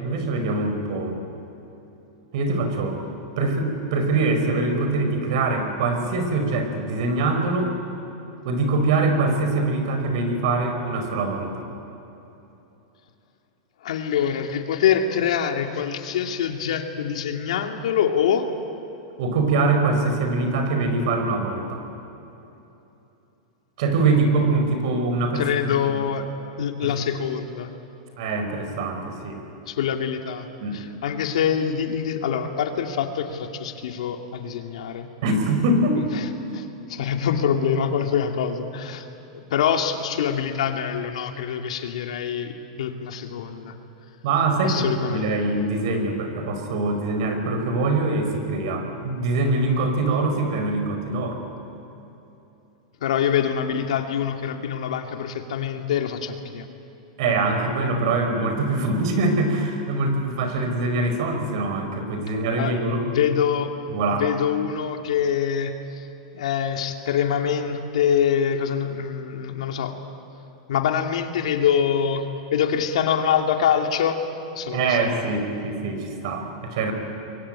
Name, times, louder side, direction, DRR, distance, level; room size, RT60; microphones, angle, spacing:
voice 1, 0.0-1.2 2.3-3.0 3.4-7.8 8.4-11.7 19.2-21.8 23.8-26.0 26.8-27.0 28.2-29.4 30.6-30.8 35.2-36.6 44.2-51.4 57.2-63.1 63.9-64.3 74.7-76.9, right 3 dB, 55° right, 5 dB, 5.2 m, -23 dB
voice 2, 13.8-18.5 25.3-26.3 26.6-27.7 29.7-30.5 30.7-35.1 36.0-36.2 36.5-36.6 36.9-39.1 39.5-43.7 44.6-45.3 53.0-56.7 62.6-62.7 63.0-63.7 64.1-66.1 66.3-69.9 70.7-74.2 74.6-75.4, left 8 dB, 80° left, 4 dB, 2.6 m, -25 dB
27.0 x 22.5 x 9.0 m, 3.0 s
supercardioid pair, 155°, 3 cm